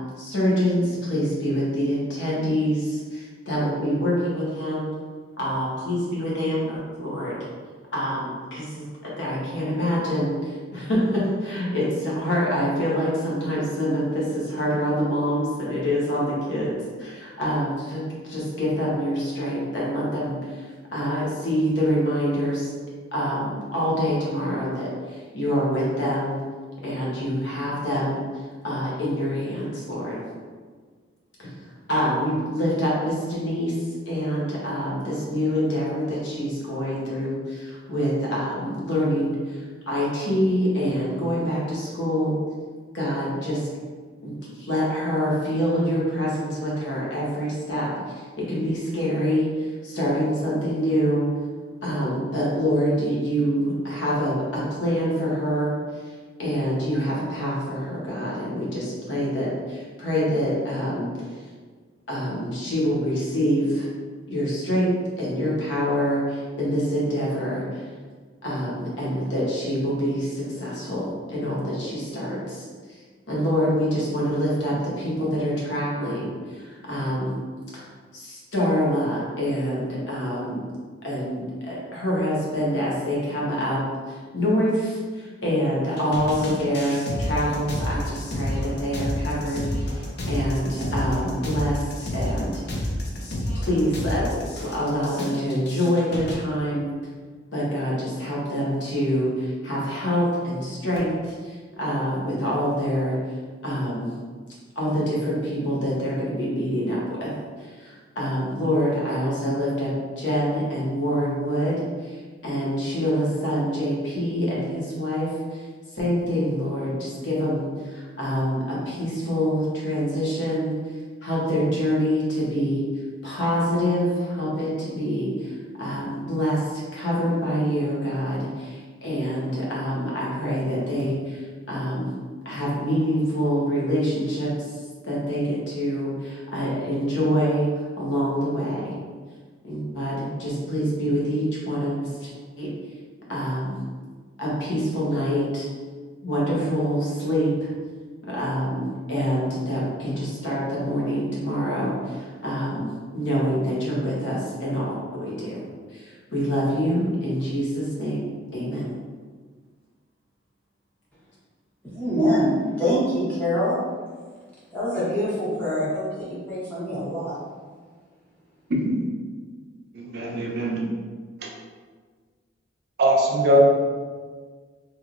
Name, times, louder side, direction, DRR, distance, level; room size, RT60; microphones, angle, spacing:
voice 1, 0.2-4.9 5.4-7.4 7.9-22.7 23.1-26.4 26.8-28.2 28.6-30.2 31.4-42.4 42.9-43.7 44.2-47.9 48.2-51.3 51.8-55.7 56.4-61.1 62.1-63.9 64.3-67.9 68.4-73.0 73.3-77.3 77.7-77.8 78.1-80.6 81.0-83.8 84.1-91.9 92.1-92.9 93.5-96.9 97.5-103.2 103.6-104.1 104.7-107.3 107.6-109.9 110.2-111.8 112.0-115.6 115.9-120.7 121.2-122.8 123.2-132.2 132.4-134.8 135.0-137.7 138.0-138.9 139.6-141.9 142.2-142.3 142.6-142.7 143.3-143.8 144.4-145.7 146.2-147.7 148.3-155.6 155.9-158.3 158.5-158.8, equal, 80° left, -6 dB, 0.9 m, -26 dB
sound 1, 85.9-96.3, left 1 dB, 60° left, 0.5 m, -30 dB
voice 2, 161.9-162.5 162.8-163.8 164.7-167.4, equal, 10° left, -10 dB, 1.0 m, -24 dB
voice 3, 170.0-170.8 173.0-173.6, equal, 60° right, -1 dB, 0.5 m, -21 dB
3.0 x 2.6 x 2.4 m, 1.5 s
head